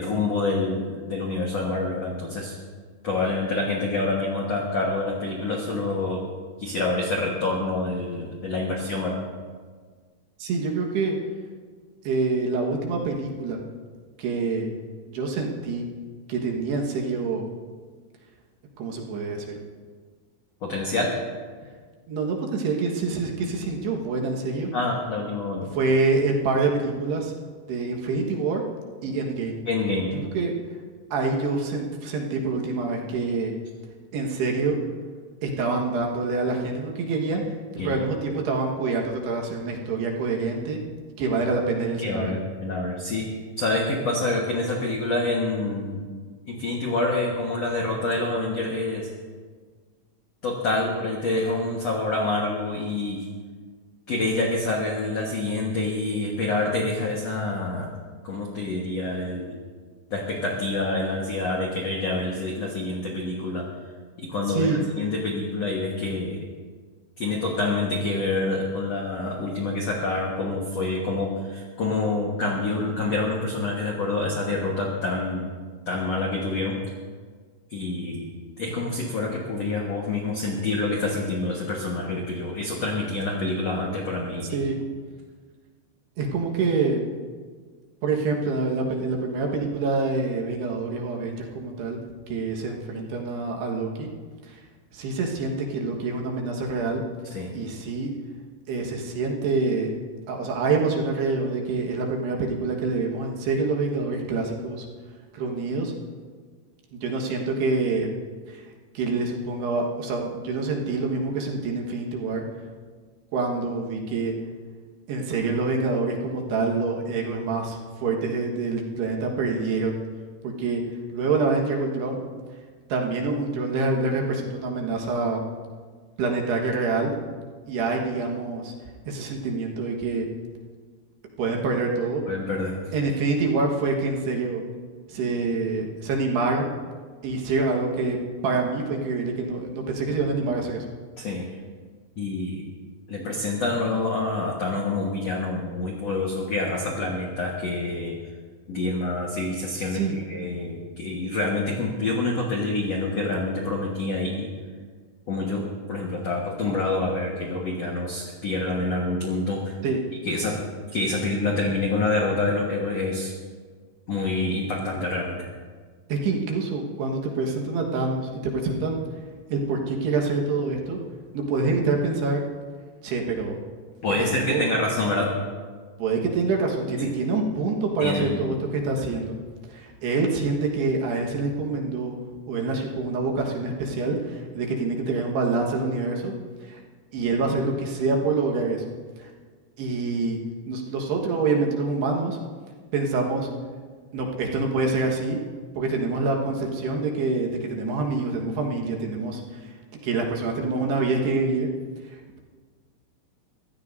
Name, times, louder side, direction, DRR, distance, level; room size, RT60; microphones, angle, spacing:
voice 1, 0.0-2.6 3.0-6.2 6.6-9.2 20.6-21.2 24.7-25.6 29.7-30.1 37.8-38.0 42.0-43.3 43.6-46.1 46.5-49.1 50.4-53.3 54.1-57.9 58.2-59.6 60.1-63.7 64.2-66.4 67.2-75.6 75.9-76.9 77.7-78.3 78.6-84.6 97.3-97.5 132.3-132.7 141.2-141.5 142.1-142.6 143.1-148.1 148.7-154.5 155.3-159.8 160.2-160.6 160.9-163.3 164.1-165.5 174.0-175.3 177.0-177.1 178.0-178.6, left 2 dB, 70° left, -1 dB, 1.5 m, -27 dB
voice 2, 10.4-11.2 12.0-13.6 14.2-14.7 15.1-15.9 16.3-17.4 18.8-19.5 22.1-24.7 25.7-27.3 27.7-28.6 29.0-29.6 30.3-30.5 31.1-33.5 34.1-34.8 35.4-37.4 37.8-40.8 41.2-42.3 64.5-64.8 84.5-84.8 86.2-87.0 88.0-92.0 92.3-94.1 94.5-94.6 94.9-97.0 97.5-98.1 98.7-99.9 100.3-104.9 105.3-105.9 106.9-108.1 108.5-108.6 108.9-112.4 113.3-114.3 115.1-120.0 120.4-120.8 121.1-122.2 122.9-125.4 126.2-127.1 127.7-128.7 129.1-130.3 131.4-132.2 132.9-134.6 135.1-136.7 137.2-138.2 138.4-140.8 149.9-150.2 159.8-160.0 166.1-169.0 169.5-171.0 171.3-172.4 173.0-173.6 174.5-174.6 176.0-178.5 178.8-179.3 179.7-182.2 182.5-186.3 186.6-186.8 187.1-188.8 189.2-189.3 189.8-190.4 190.7-192.4 192.9-193.5 194.1-195.4 195.7-199.7 200.0-201.7 202.1-202.4, right 3 dB, 70° right, 0 dB, 3.3 m, -26 dB
24.0 x 15.5 x 2.7 m, 1.5 s
omnidirectional pair, 5.3 m